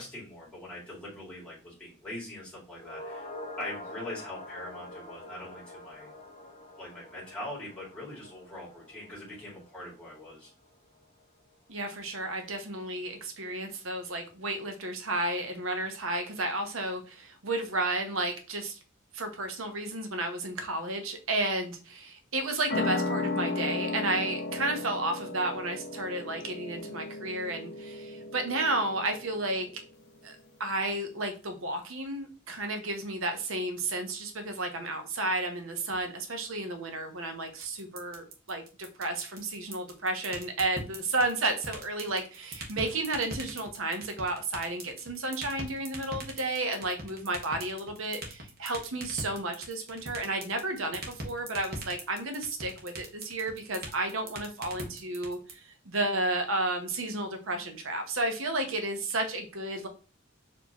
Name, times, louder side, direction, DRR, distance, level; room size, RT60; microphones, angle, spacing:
voice 1, 0.0-3.3 3.6-6.1 6.8-10.5, left 1 dB, 5° left, -7 dB, 2.1 m, -42 dB
sound 1, 2.8-11.2 11.5-11.6, left 1 dB, 35° left, 0.4 m, -46 dB
voice 2, 11.7-18.8 19.1-29.7 30.2-59.9, right 2 dB, 70° right, 5 dB, 0.9 m, -32 dB
sound 2, 22.7-29.9, left 3 dB, 55° left, 0.9 m, -35 dB
sound 3, 37.6-55.5, right 3 dB, 45° right, 1.0 m, -40 dB
4.4 x 2.8 x 2.9 m, 0.33 s
head